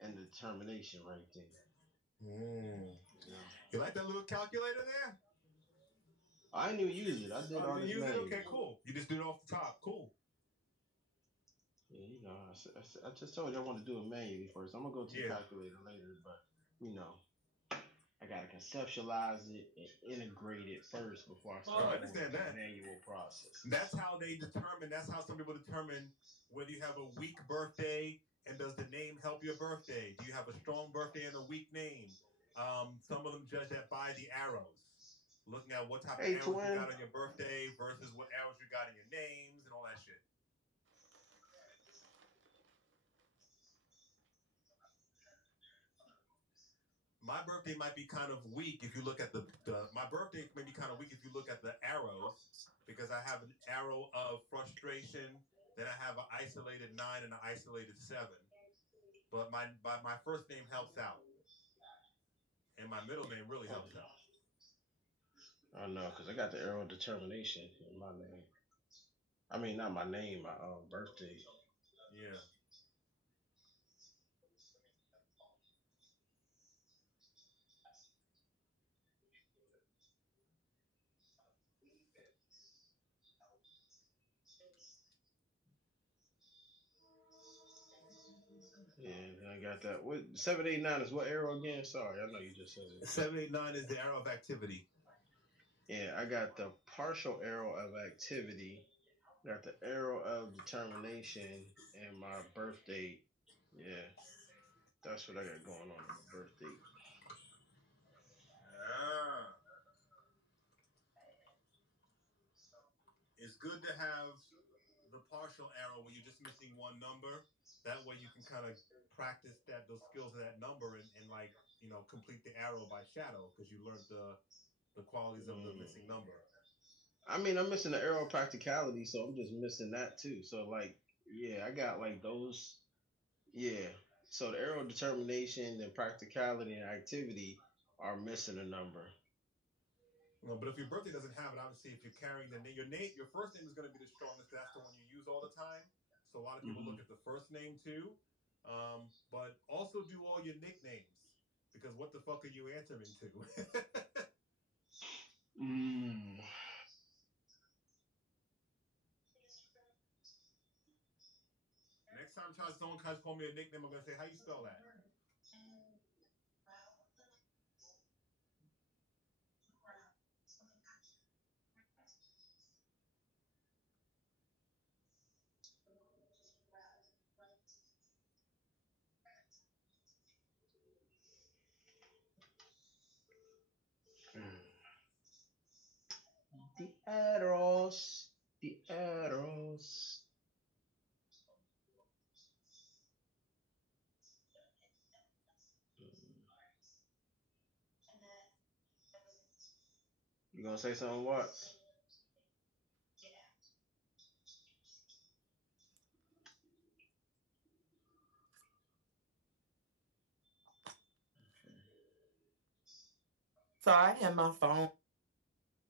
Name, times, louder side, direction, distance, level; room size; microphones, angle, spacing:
voice 1, 0.0-1.6 3.2-3.7 6.5-8.6 11.9-16.4 16.8-17.2 17.7-17.9 18.2-22.2 22.5-23.6 35.0-35.2 36.2-37.0 41.5-42.0 45.3-45.4 45.6-45.7 46.6-46.7 56.9-57.0 58.5-58.7 59.0-59.2 61.2-61.3 61.8-62.0 63.7-64.1 64.6-64.7 65.4-68.4 68.9-69.0 69.5-71.6 72.0-72.8 74.0-74.1 74.6-74.7 75.4-75.5 77.9-78.1 81.8-82.7 83.6-83.8 84.5-85.0 86.5-86.8 87.4-88.3 88.7-93.1 95.9-98.8 99.2-101.7 101.9-103.2 103.7-104.1 104.5-104.6 105.0-107.2 108.5-108.9 111.2-111.3 112.7-112.8 117.7-117.8 118.4-118.5 118.9-119.0 120.0-120.2 123.9-124.1 124.5-124.6 125.4-126.1 126.8-126.9 127.2-130.9 131.3-132.8 133.5-137.7 138.0-139.1 144.2-144.3 144.6-144.8 146.6-147.0 153.0-153.2 154.9-155.3 155.5-157.0 159.5-159.6 160.2-160.3 161.2-161.3 162.1-162.2 164.4-164.9 165.4-165.9 166.7-166.9 167.8-167.9 169.8-170.1 170.9-171.0 172.4-172.5 176.7-176.9 179.3-179.4 182.6-182.7 183.3-183.6 184.1-184.9 186.1-186.2 186.5-188.3 188.6-190.2 192.7-192.9 194.5-194.6 196.0-196.9 198.1-198.4 199.1-199.7 200.5-201.8 203.2-203.5 204.5-204.6 204.9-205.2 211.7-212.0 212.9-213.1, right 1 dB, 5° right, 0.9 m, -44 dB
voice 2, 2.2-5.1 7.0-7.1 7.5-10.1 15.1-15.4 21.8-22.5 22.8-23.0 23.3-26.1 26.5-28.1 28.4-32.1 32.5-34.8 35.5-40.2 47.2-52.3 52.9-55.4 55.8-58.4 59.3-61.2 62.8-64.1 72.1-72.4 87.0-88.9 92.8-94.8 100.9-101.0 101.8-101.9 104.2-104.5 105.4-105.5 106.0-107.8 108.6-109.6 113.4-114.4 115.1-117.4 117.8-118.8 119.1-121.5 121.8-124.3 125.0-126.4 140.4-145.9 146.3-146.9 147.3-148.1 148.6-151.0 151.8-154.3 162.1-164.8, left 1 dB, 55° left, 1.9 m, -45 dB
voice 3, 21.7-22.0 52.2-52.3 213.8-214.9, right 4 dB, 80° right, 0.8 m, -30 dB
3.5 x 3.0 x 3.5 m
head